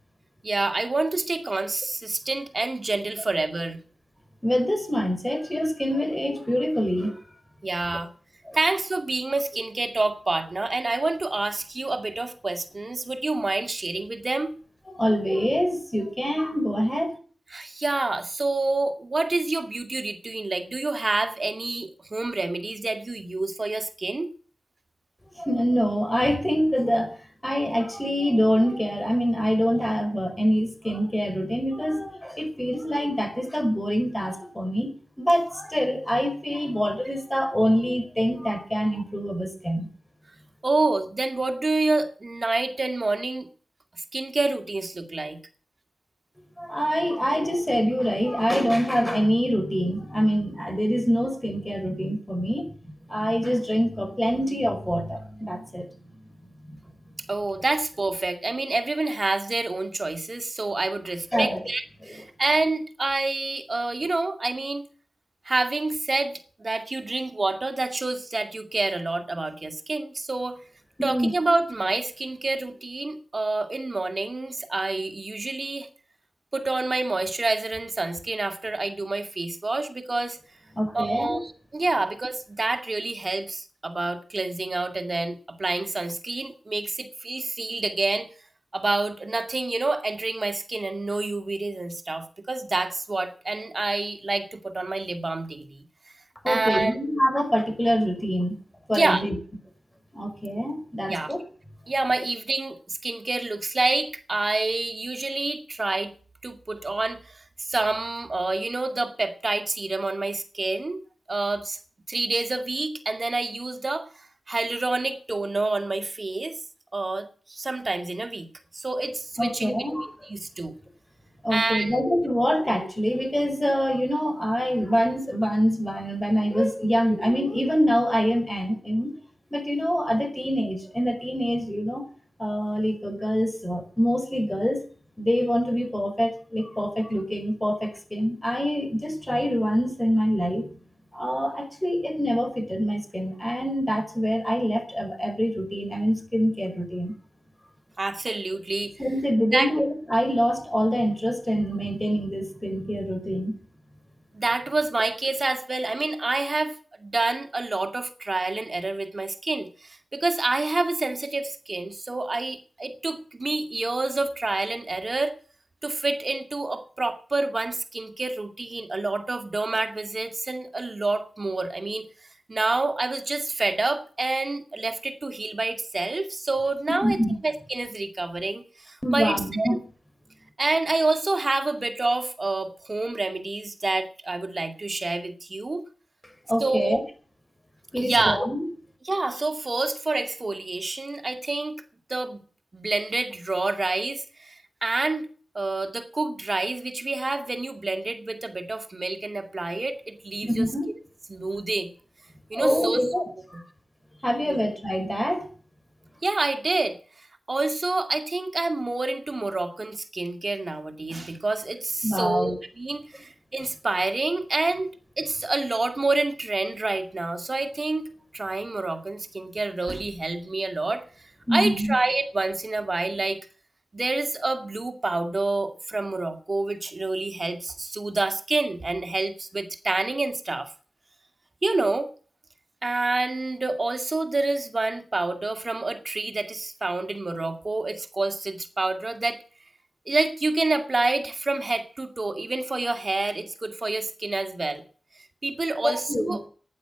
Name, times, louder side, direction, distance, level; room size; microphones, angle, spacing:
voice 1, 0.4-3.8 7.6-8.1 8.5-14.5 17.5-24.3 40.6-43.5 44.1-45.4 57.3-64.9 65.5-70.6 71.0-75.9 76.5-80.4 80.9-88.3 88.7-95.8 96.5-96.9 98.9-99.2 101.1-101.3 101.9-106.1 106.4-111.0 111.3-111.8 112.1-116.6 116.9-118.5 118.7-119.7 120.2-120.8 121.5-122.0 148.0-148.9 149.5-149.7 154.3-165.3 165.8-172.1 172.5-179.8 180.6-185.8 186.6-187.0 188.0-188.4 189.0-191.8 192.1-192.4 192.7-194.5 194.8-195.3 195.5-200.7 201.3-201.9 202.5-203.0 204.5-204.6 206.2-207.0 207.5-214.9 215.2-218.1 218.3-221.1 221.5-223.4 223.9-230.7 231.6-232.1 232.8-239.4 240.1-244.8 245.4-246.4, right 3 dB, 45° right, 2.2 m, -27 dB
voice 2, 4.4-7.2 8.5-8.6 14.9-17.1 25.4-27.1 27.4-39.9 46.6-52.7 53.1-55.9 61.3-61.6 71.0-71.3 80.8-81.4 96.4-98.6 98.9-99.4 100.1-101.4 119.4-120.1 121.4-129.2 129.5-132.1 132.4-134.8 135.2-140.7 141.1-147.1 149.0-153.5 177.0-177.3 179.0-179.8 186.5-187.0 187.9-188.6 200.4-200.9 202.5-203.2 204.2-205.4 212.0-212.5 221.5-221.9 245.8-246.4, equal, 15° left, 4.8 m, -25 dB
12.0 x 10.0 x 8.8 m
cardioid pair, 50°, 0 cm